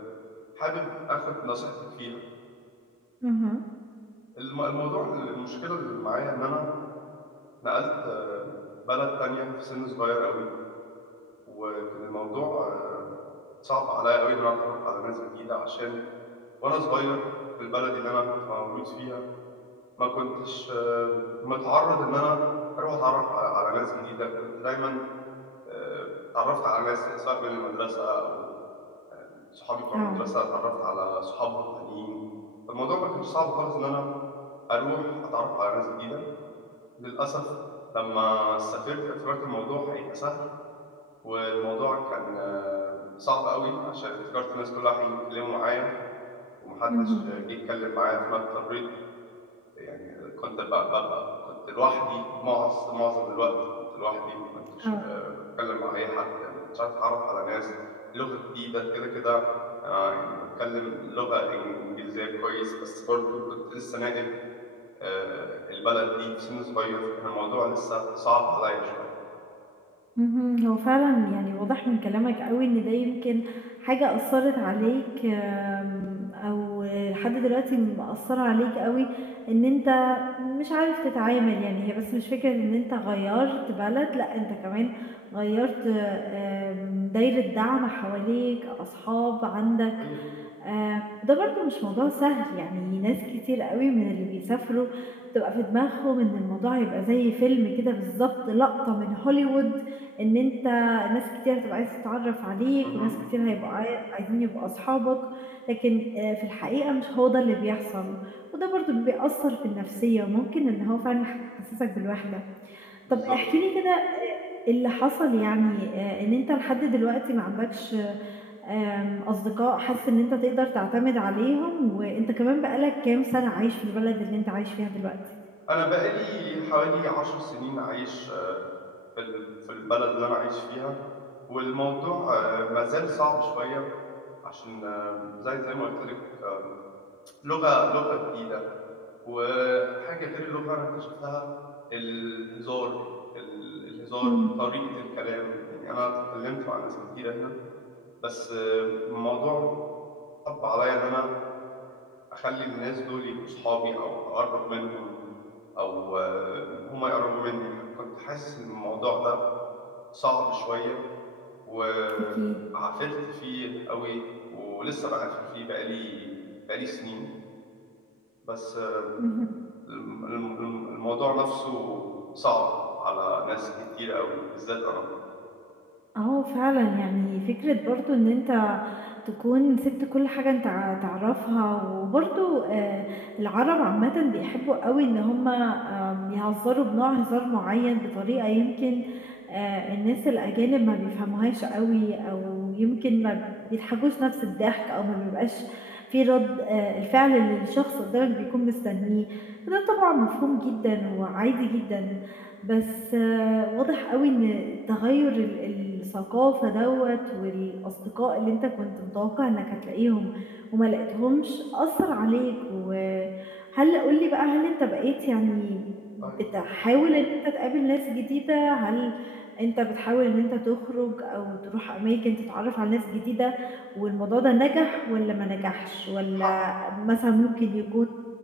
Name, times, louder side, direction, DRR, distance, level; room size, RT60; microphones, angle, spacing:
voice 1, 0.6-1.7 2.0-2.2 4.3-6.7 7.6-8.5 8.8-10.4 11.5-13.0 13.6-16.0 16.6-17.2 17.6-19.2 20.0-22.4 22.8-25.0 25.7-28.5 29.1-29.2 29.5-32.2 32.7-34.1 34.7-36.2 37.0-37.4 37.9-40.4 41.2-45.9 46.6-48.8 49.8-51.2 51.7-55.3 55.6-57.7 58.1-59.4 59.8-64.3 65.0-69.1 90.0-90.2 102.8-103.1 113.1-113.4 125.7-128.6 129.2-131.0 131.5-133.8 134.4-136.1 136.4-136.7 137.4-138.6 139.2-141.5 141.9-142.9 143.3-144.3 144.6-147.5 148.2-149.7 150.4-151.3 152.3-155.1 155.7-159.4 160.1-161.0 161.7-162.4 162.7-164.2 164.5-166.3 166.7-167.3 168.4-169.1 169.9-172.1 172.3-172.7 173.0-173.7 174.0-175.0 216.2-216.4 226.4-226.5, left 1 dB, 20° left, -1 dB, 5.1 m, -29 dB
voice 2, 3.2-3.6 29.9-30.2 46.9-47.3 54.8-55.0 70.2-111.4 111.8-114.4 114.7-125.2 144.2-144.5 162.4-162.6 169.2-169.5 176.1-202.9 203.1-215.9 216.2-228.0, right 1 dB, 10° right, 0 dB, 1.1 m, -25 dB
27.0 x 14.5 x 7.0 m, 2.7 s
head